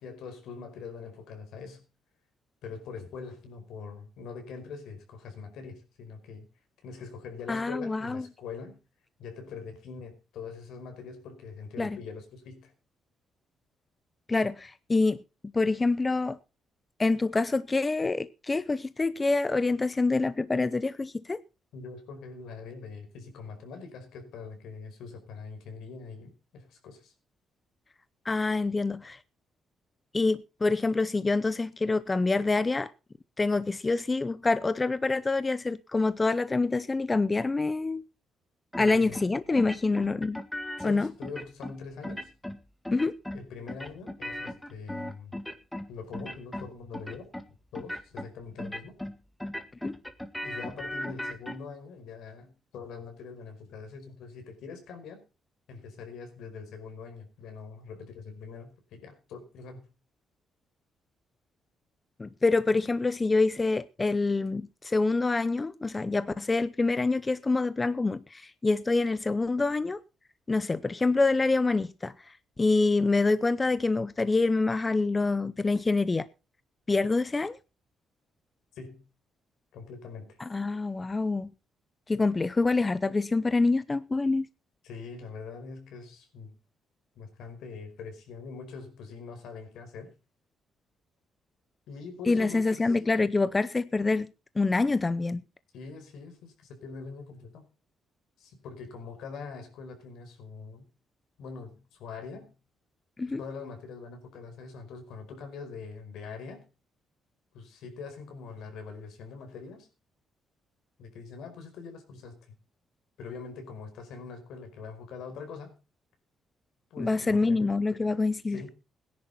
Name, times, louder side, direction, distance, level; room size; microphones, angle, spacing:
voice 1, 0.0-1.8 2.6-6.5 6.8-8.8 9.2-12.7 21.7-27.1 38.8-39.2 40.8-42.3 43.3-45.4 45.9-47.3 47.7-48.9 50.4-55.2 55.7-59.9 78.7-79.1 79.7-80.4 84.8-86.6 87.1-90.1 91.9-93.0 95.7-97.7 98.4-100.9 101.4-102.5 103.4-106.7 107.5-109.9 111.0-112.5 113.2-115.8 116.9-117.7 118.5-118.7, left 5 dB, 80° left, 4.9 m, -43 dB
voice 2, 7.5-8.2 11.8-12.0 14.3-15.2 15.5-16.4 17.0-21.4 28.2-29.2 30.1-32.9 33.4-38.0 38.8-40.4 40.8-41.1 42.9-43.2 49.8-50.0 62.2-70.0 70.5-76.3 76.9-77.6 80.4-81.5 82.1-84.5 92.3-94.3 94.6-95.4 103.2-103.4 117.0-118.7, left 3 dB, 25° left, 0.6 m, -26 dB
sound 1, 38.7-39.3 39.6-40.9 41.2-41.7 42.0-42.6 42.8-43.4 43.7-45.9 46.1-46.7 46.9-47.4 47.7-48.3 48.6-49.1 49.4-51.5, left 1 dB, 5° left, 1.9 m, -37 dB
18.0 x 10.5 x 4.2 m
cardioid pair, 90°, 0 cm